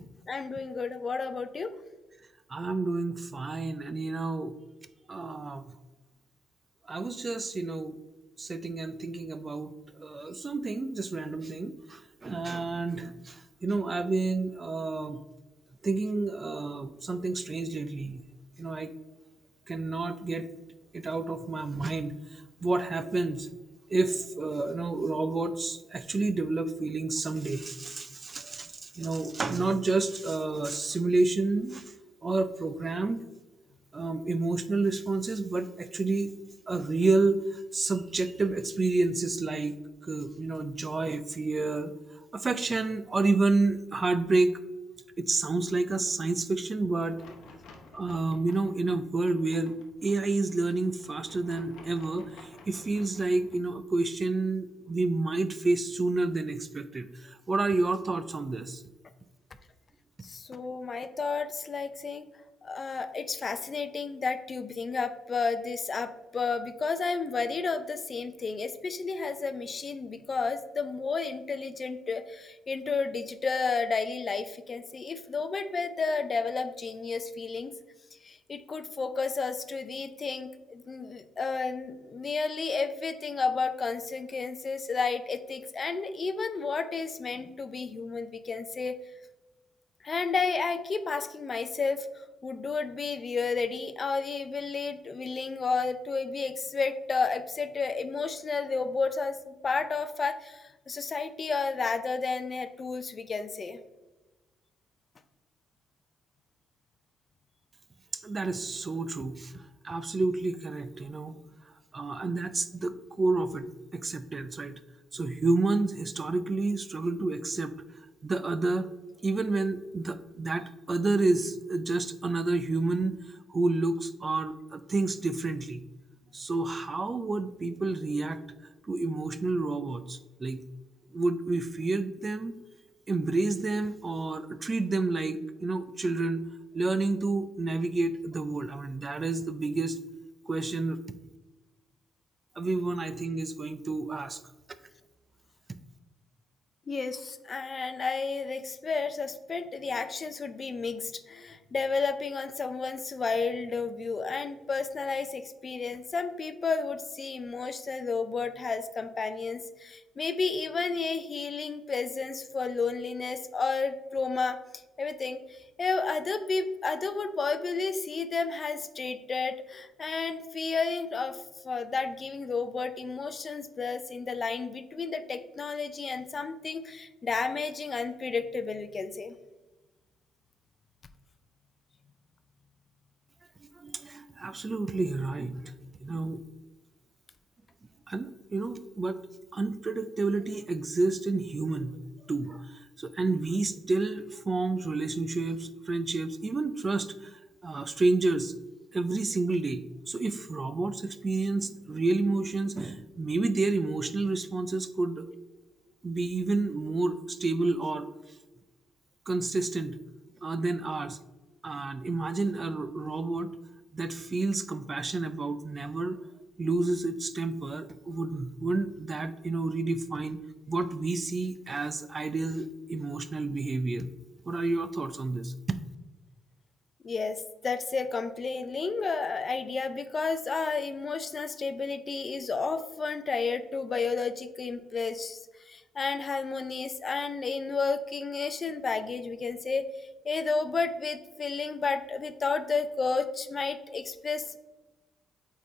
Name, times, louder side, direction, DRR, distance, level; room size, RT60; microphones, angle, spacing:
voice 1, 0.3-1.7 60.2-62.3 62.6-77.7 78.2-89.0 90.0-103.8 146.9-164.6 165.0-179.4 227.0-239.8 240.2-244.6, left 4 dB, 40° left, 11 dB, 0.5 m, -32 dB
voice 2, 2.5-4.6 5.1-5.7 6.9-8.0 8.4-15.2 15.8-18.2 18.6-18.9 19.7-20.5 20.9-23.5 23.9-31.9 32.2-33.2 33.9-36.3 36.7-41.9 42.3-44.6 45.2-47.2 47.9-49.7 50.0-58.8 108.1-111.4 111.9-114.8 115.1-117.8 118.2-118.9 119.2-125.9 126.3-128.4 128.9-130.6 131.1-132.6 133.1-136.4 136.7-140.0 140.5-141.0 142.6-144.4 183.8-185.7 186.0-186.4 188.1-189.2 189.5-192.0 192.3-198.5 198.9-205.3 206.0-208.1 209.3-210.0 210.4-211.2 211.6-213.5 213.9-216.2 216.6-220.4 220.7-224.1 224.5-225.8, right 3 dB, 30° right, 12 dB, 0.4 m, -30 dB
sound 1, 47.0-53.6, left 3 dB, 80° left, 0.8 m, -53 dB
8.3 x 3.6 x 3.1 m, 1.1 s
cardioid pair, 90°, 0 cm